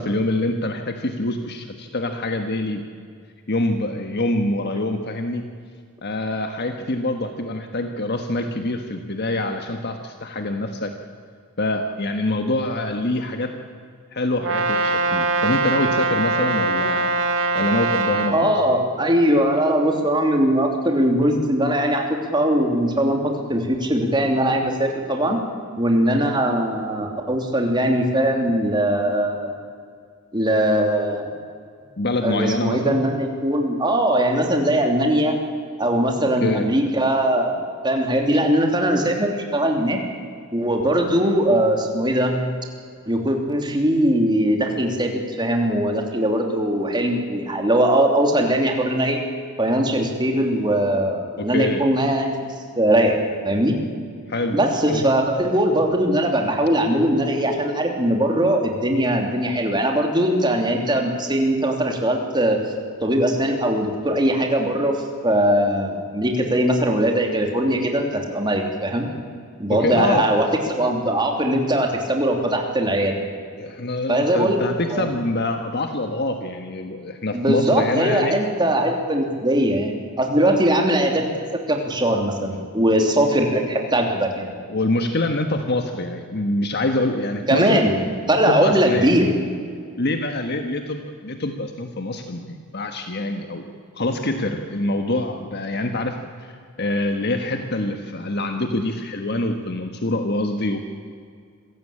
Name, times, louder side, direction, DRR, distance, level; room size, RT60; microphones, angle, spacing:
voice 1, 0.0-2.8 3.5-5.4 6.0-10.9 11.6-13.5 14.1-17.1 17.5-18.5 32.0-33.0 36.4-36.6 38.3-38.4 51.4-51.8 54.3-54.6 54.9-55.0 69.7-70.2 73.6-78.3 80.4-80.6 83.2-83.4 84.7-87.8 88.5-89.1 90.0-93.6 93.9-96.5 96.8-100.8, left 2 dB, 50° left, 5 dB, 1.4 m, -25 dB
Brass instrument, 14.4-18.4, right 3 dB, 60° right, 2.2 m, -22 dB
voice 2, 18.3-23.2 23.5-25.4 25.8-29.5 30.3-31.3 32.2-35.3 35.8-40.0 40.5-42.4 43.1-49.2 49.6-52.3 52.8-53.2 53.4-53.7 54.5-62.6 63.0-65.0 65.2-69.1 69.6-73.2 74.1-74.6 74.9-75.1 77.3-81.3 81.7-84.5 87.5-87.9 88.3-89.3, right 1 dB, 20° right, 2 dB, 3.1 m, -20 dB
26.0 x 16.5 x 8.7 m, 2.1 s
head